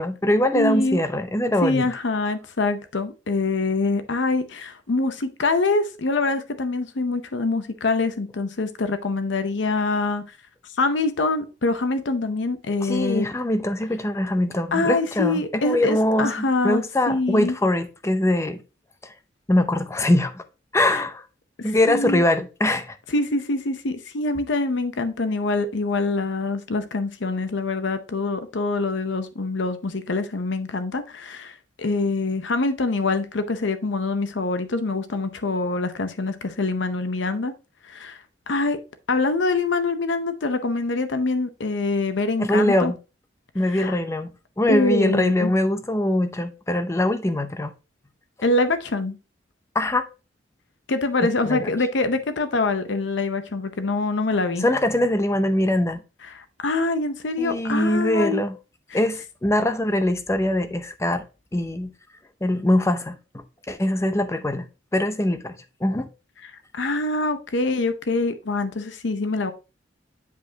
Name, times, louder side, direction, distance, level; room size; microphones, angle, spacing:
voice 1, 0.0-1.9 12.8-18.6 19.0-19.1 19.5-20.4 20.7-21.2 21.6-23.0 42.4-43.0 43.5-44.3 44.6-47.7 49.7-50.0 51.2-51.7 54.6-56.0 57.4-58.6 58.9-61.2 61.5-61.9 62.4-63.2 63.7-64.7 64.9-65.5 65.8-66.1, left 1 dB, 15° left, 0.5 m, -22 dB
voice 2, 0.5-1.0 1.6-10.3 10.8-13.3 14.7-17.5 20.9-21.0 21.6-22.2 23.1-37.5 37.8-38.8 39.1-42.9 43.7-44.0 44.7-45.5 48.4-49.2 50.9-54.6 56.3-58.4 66.7-69.5, left 3 dB, 70° left, 0.7 m, -25 dB
8.1 x 5.0 x 2.8 m
head